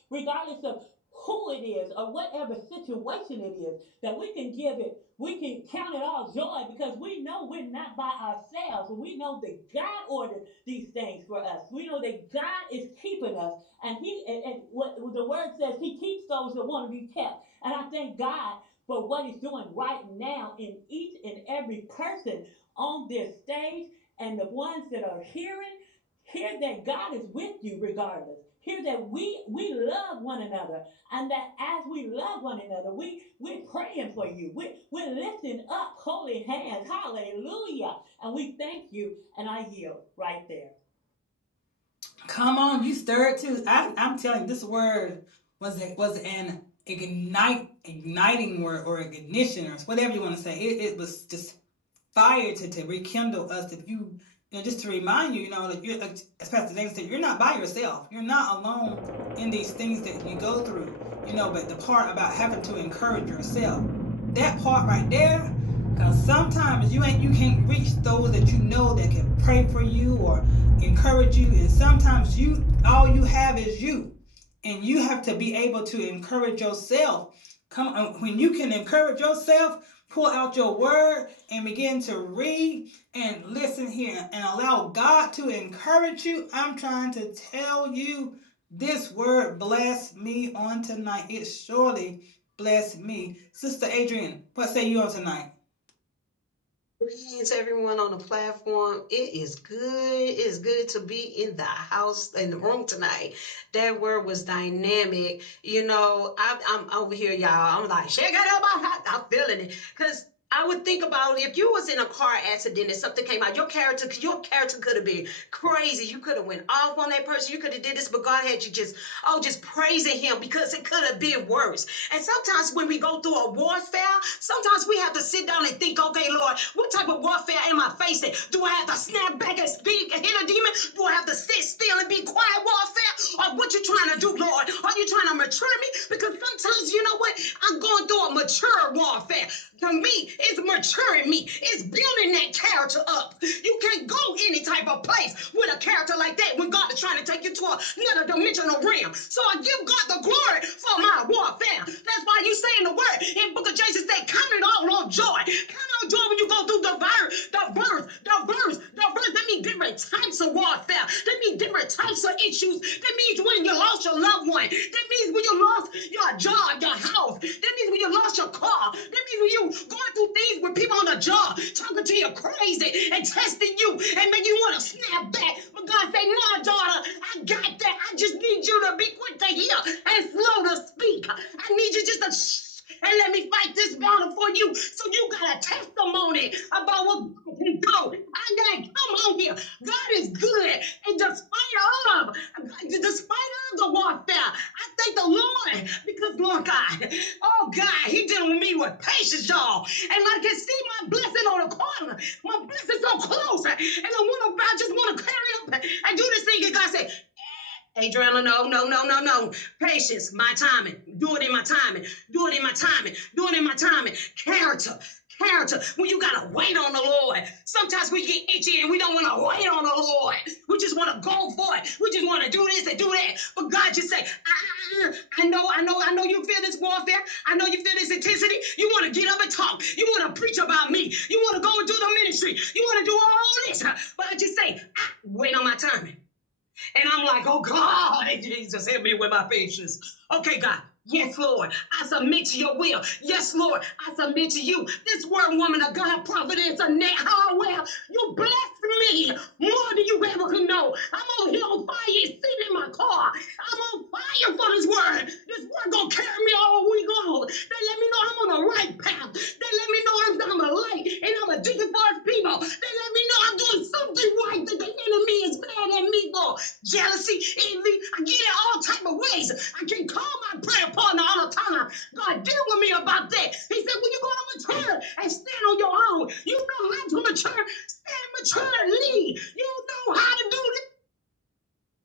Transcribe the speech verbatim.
regardless of who it is or whatever situation it is, that we can give it, we can count it all joy because we know we're not by ourselves. We know that God ordered these things for us. We know that God is keeping us, and He and, and what the Word says, He keeps those that want to be kept. And I thank God for what He's doing right now in each and every person on this stage, and the ones that are hearing, hear that God is with you regardless. Hear that we we love one another, and that as we love one another, we, we're praying for you. We, we're lifting up holy hands. Hallelujah. And we thank you, and I yield right there. Come on, you stirred too. I, I'm telling you, this word was, was an ignite, igniting word or ignition or whatever you want to say. It, it was just fire to, to rekindle us. If you... You know, just to remind you, you know, that you're, as Pastor David said, you're not by yourself. You're not alone in these things that you go through, you know, but the part about having to encourage yourself, that part right there, because sometimes you ain't, you can't reach those that you know that can pray for you or encourage you. And sometimes you, all you have is you, and you have to be able to encourage yourself. Come on, when you can encourage yourself, pull out your word and begin to read and listen here and allow God to encourage you. I'm trying to tell you, this word blessed me on tonight. It surely blessed me. Sister Adrienne, what say you on tonight? Greetings, everyone on the platform. It is good. It's good to be in the house, in the room tonight. That word was dynamic. You know, I, I'm over here, y'all. I'm like, shake it up. I'm feeling it. Because I would think about if you was in a car accident and something came out, your character, your character could have been crazy. You could have went off on that person. You could have did this, but God had you just, oh, just praising him because it could have been worse. And sometimes when we go through a warfare, sometimes we have to sit down and think, okay, Lord, what type of warfare am I facing? Do I have to snap back and speak and hit a demon? Do I have to sit still and be quiet warfare? Or what you trying to do, Lord? Are you trying to mature me? Because sometimes, you know what? I'm going through a mature warfare. To me, it's maturing me. It's building that character up. You can't go any type of place with a character like that when God is trying to take you to another dimensional realm. So I give God the glory for my warfare. That's why you say in the word, in book of Jason, say, count it all on joy. Count it on joy when you go through the verse, the verse, the verse, the verse. That means different types of warfare. That means different types of issues. That means when you lost your loved one. That means when you lost your job, your house. That means when you lost your car. That means when you going through things with people on the job talking to you crazy and testing you and make you want to snap back. But God say, no, daughter, I got that. I just need you to be quick to hear and slow to speak. I need you just to shh and let me fight this battle for you. So you got a testimony about what God can do. I got to come on here. God is good. And despite of, despite of the warfare, I thank the Lord because, Lord God, oh God, he dealing with me with patience, y'all. And I can see my blessing on the corner. My blessing so close. And I want to, I just want to carry up and do this thing. And God said, Adriana, no, no, no, no, no. Patience, my timing. Do it in my timing. Do it in my timing. Do it in my timing. Character. Character. When you got to wait on the Lord. Sometimes we get itchy and we don't want to wait on the Lord. We just want to go for it. We just want to do this and do that. But God just say, I, I know, I know, I know you feel this warfare. I know you feel this intensity. You want to get up and talk. You want to preach about me. You want to go and do the ministry. You want to do all this. But I just say, I wait on my timing. And I'm like, oh, God, Jesus, help me with my patience. Okay, God. Yes, Lord, I submit to your will. Yes, Lord, I submit to you. This word, woman of God, prophetess Annette Howell, you blessed me more than you ever could know. I'm over here on fire, sitting in my car. I'm on fire for this word. This word gonna carry me all week long. They let me know I'm on the right path. They let me know I'm, I'm a light and I'm a deacon for his people. They let me know I'm doing something right that the enemy is mad at me for. Jealousy, envy, I get it all type of ways. I can call my prayer partner all the time. God deal with me about that. He said, when you're going to mature and stand on your own, you know how to mature, stand maturely. You know how to do this.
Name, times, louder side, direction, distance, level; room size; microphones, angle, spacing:
voice 1, 0.1-0.7 1.1-3.7 4.0-4.9 5.2-10.4 10.7-13.5 13.8-17.3 17.6-18.5 18.9-23.8 24.2-25.7 26.3-28.4 28.6-30.8 31.1-37.9 38.2-39.1 39.3-40.7, left 1 dB, 25° left, 1.1 m, -33 dB
voice 2, 42.2-45.2 45.6-46.5 46.9-51.5 52.2-54.1 54.5-56.1 56.4-59.0 59.4-60.9 61.3-63.8 64.3-65.5 66.0-70.4 70.8-74.1 74.6-77.2 77.7-79.7 80.1-81.2 81.5-82.8 83.1-88.3 88.7-92.1 92.6-93.3 93.6-95.4, left 2 dB, 45° left, 0.8 m, -25 dB
sound 1, 58.8-73.9, equal, 5° right, 1.8 m, -22 dB
voice 3, 97.0-110.2 110.5-236.1 236.8-240.8 241.1-280.8, left 5 dB, 85° left, 0.7 m, -24 dB
3.2 x 3.0 x 4.4 m
head